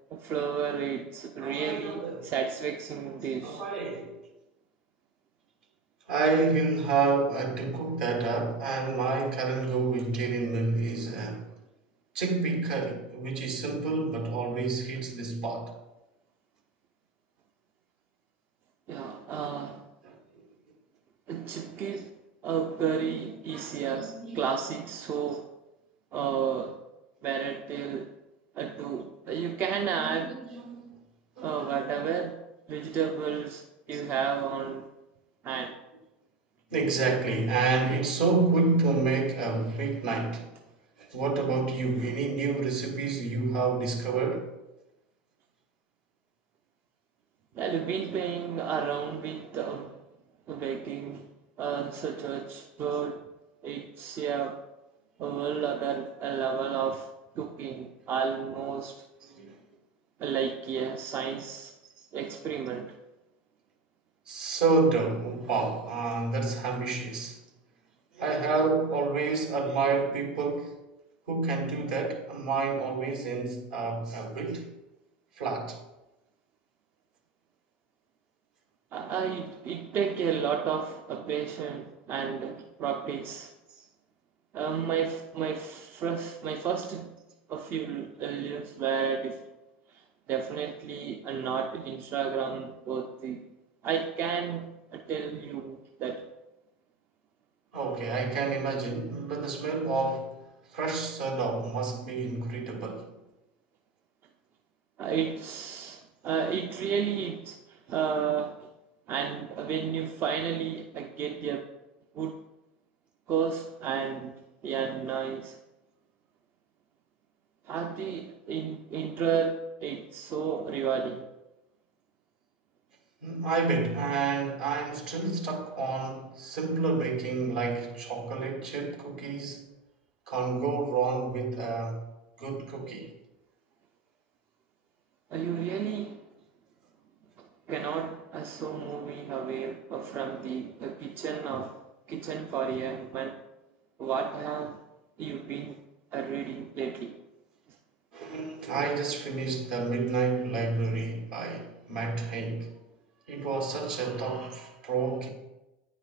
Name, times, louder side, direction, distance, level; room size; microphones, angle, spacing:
voice 1, 0.1-3.6 18.9-19.9 21.3-22.1 22.4-25.5 26.1-26.8 27.2-28.1 28.5-30.3 31.4-32.4 32.7-34.9 35.4-35.8 47.5-50.0 50.5-51.3 51.6-53.2 53.6-54.6 55.2-57.1 57.4-59.0 60.2-61.7 62.1-63.0 78.9-83.5 84.5-87.1 87.5-89.4 89.9-90.0 90.3-93.4 93.8-96.2 105.0-108.7 109.1-111.7 112.1-112.4 113.3-114.4 114.6-115.6 117.6-121.2 135.3-136.2 137.4-141.8 142.1-143.4 144.0-144.8 145.2-145.8 146.1-147.2, right 7 dB, 40° right, 0.5 m, -32 dB
voice 2, 1.4-2.3 3.0-4.2 6.1-11.5 12.1-15.7 20.0-20.1 23.0-24.4 29.9-30.9 31.4-32.1 33.9-34.0 36.7-40.5 41.1-44.5 59.2-59.6 62.0-62.1 64.3-67.4 68.1-70.8 71.3-74.7 75.4-75.8 97.7-100.3 100.7-103.1 123.2-129.7 130.3-132.0 132.4-133.1 148.1-152.7 153.3-155.3, right 4 dB, 70° right, 1.3 m, -29 dB
9.1 x 4.9 x 2.4 m
figure-of-eight pair, 80°, 5 cm